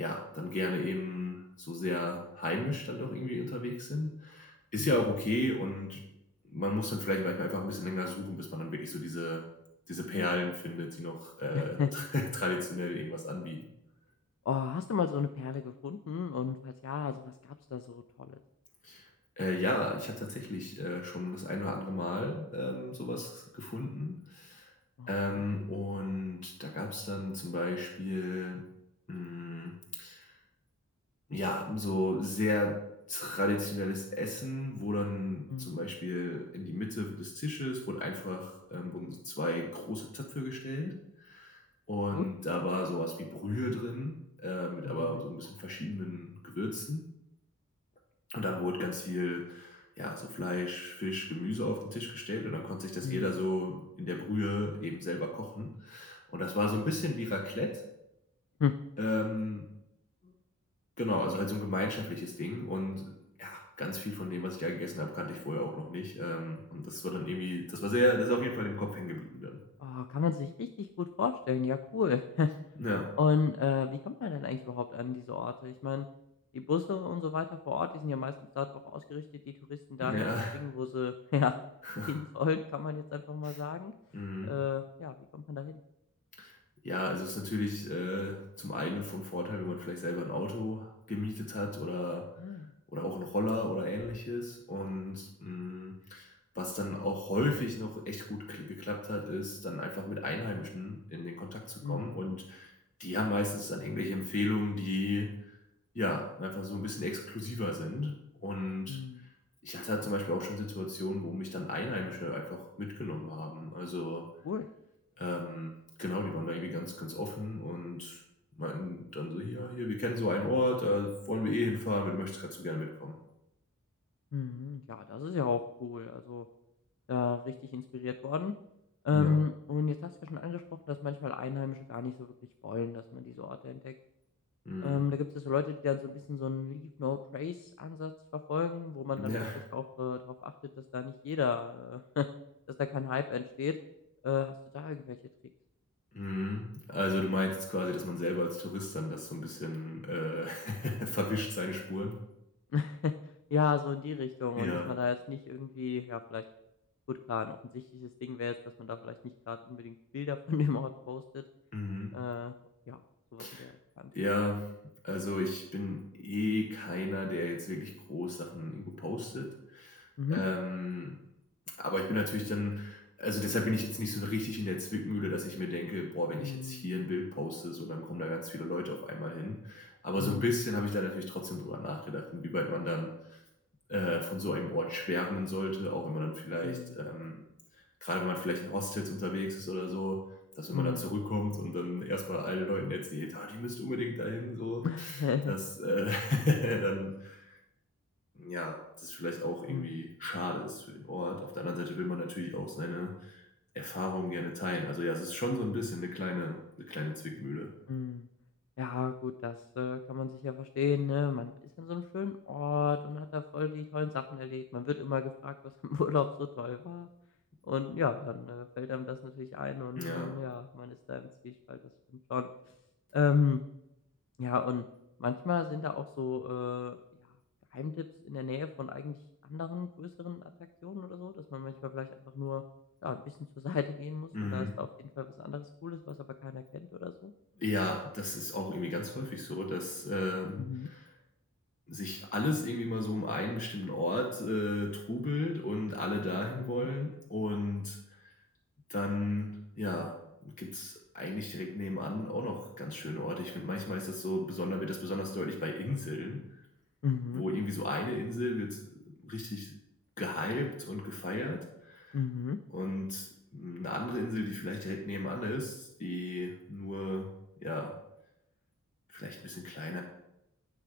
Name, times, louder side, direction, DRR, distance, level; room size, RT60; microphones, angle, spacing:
voice 1, 0.0-6.0 6.5-9.4 9.9-13.7 18.8-19.1 19.4-24.7 25.1-28.6 29.1-29.7 30.0-30.3 31.3-32.7 33.1-47.0 48.3-57.8 59.0-59.6 61.0-63.0 63.4-69.6 72.8-73.1 80.0-80.6 81.8-82.2 83.4-83.6 84.1-84.5 86.4-86.6 86.8-92.6 92.9-102.7 103.0-105.6 105.9-109.0 109.6-114.2 115.2-115.7 116.0-118.2 118.6-123.2 129.1-129.4 134.7-135.0 139.2-139.6 146.1-152.2 154.6-154.9 161.7-162.1 163.4-163.7 164.1-164.7 165.0-171.2 171.7-183.4 183.9-187.4 187.7-190.2 190.6-197.6 198.4-203.4 203.7-207.7 220.0-220.4 234.3-234.7 237.6-241.1 241.9-248.0 248.2-248.3 248.9-250.1 250.4-256.4 257.3-259.8 260.2-262.2 262.7-263.3 263.5-267.3 267.6-267.9 269.1-270.0, left 2 dB, 35° left, 2 dB, 0.6 m, -34 dB
voice 2, 11.5-11.9 14.5-18.4 25.0-25.1 35.5-35.8 42.1-42.3 44.8-45.2 53.0-53.3 58.6-58.7 69.8-72.5 73.2-76.1 76.5-79.3 79.7-80.3 80.5-81.6 82.1-83.9 84.4-85.8 92.4-92.7 101.8-102.1 108.9-109.2 114.4-114.7 124.3-126.5 127.1-128.5 129.0-132.3 132.6-133.9 134.8-139.4 139.7-142.3 142.7-143.8 144.2-145.2 152.7-153.1 153.5-156.4 157.1-159.2 159.5-161.4 162.1-162.5 162.9-163.0 163.3-164.1 170.2-170.4 176.4-176.9 180.2-180.5 186.6-186.9 190.7-191.1 194.8-195.5 199.7-199.9 207.9-208.3 208.8-211.5 211.8-217.1 217.7-221.8 222.3-222.5 223.1-223.6 224.4-224.8 225.2-227.0 227.7-229.2 229.5-230.4 230.8-232.6 233.0-237.3 240.6-240.9 246.5-246.9 257.0-257.4 262.1-262.6, left 6 dB, 60° left, 11 dB, 0.3 m, -34 dB
10.0 x 3.5 x 4.9 m, 0.84 s
head